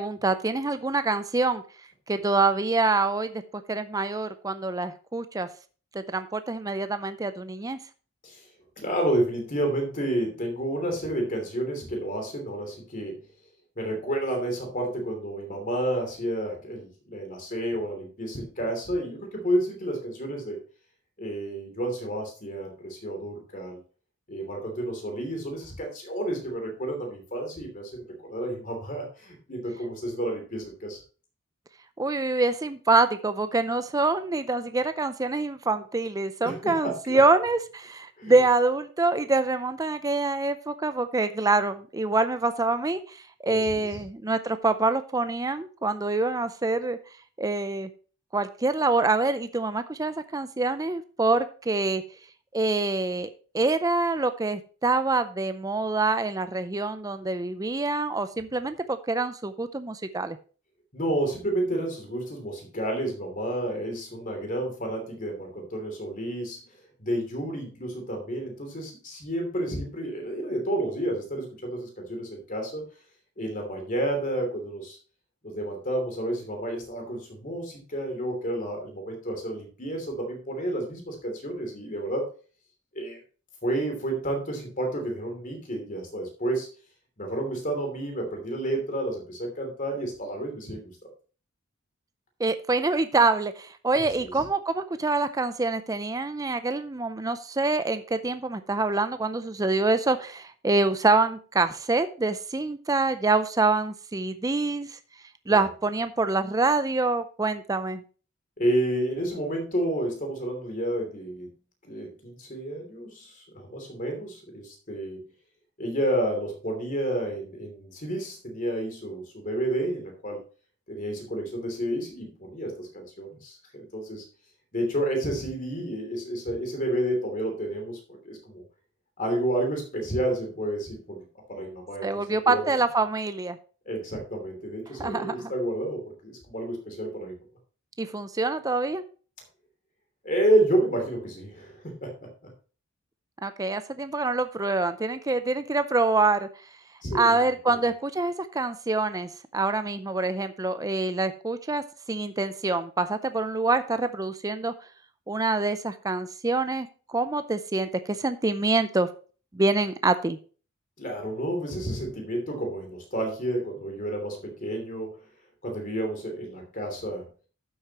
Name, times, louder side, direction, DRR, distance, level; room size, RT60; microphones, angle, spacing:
voice 1, 0.0-1.6 2.1-3.4 3.7-5.5 5.9-7.8 32.0-47.0 47.4-47.9 48.3-52.0 52.5-53.3 53.5-60.4 92.4-105.0 105.5-108.0 132.0-133.6 135.0-135.5 138.0-139.0 143.4-146.5 147.1-154.7 155.3-159.1 159.5-160.4, right 3 dB, 15° right, 10 dB, 0.5 m, -25 dB
voice 2, 8.8-13.2 13.8-20.6 21.2-23.8 24.3-31.0 36.4-37.2 38.2-38.3 43.5-43.9 60.9-66.6 67.0-72.8 73.4-75.0 75.4-82.3 82.9-83.2 83.6-86.7 87.2-90.8 93.9-94.3 105.5-105.6 108.6-111.5 111.8-115.3 115.8-120.4 120.9-124.2 124.7-128.6 129.2-131.2 131.5-132.6 133.9-137.3 140.2-142.3 147.0-147.4 147.7-147.8 161.0-165.2 165.6-167.3, right 1 dB, 35° left, 3 dB, 2.9 m, -30 dB
12.5 x 7.9 x 3.0 m, 0.38 s
head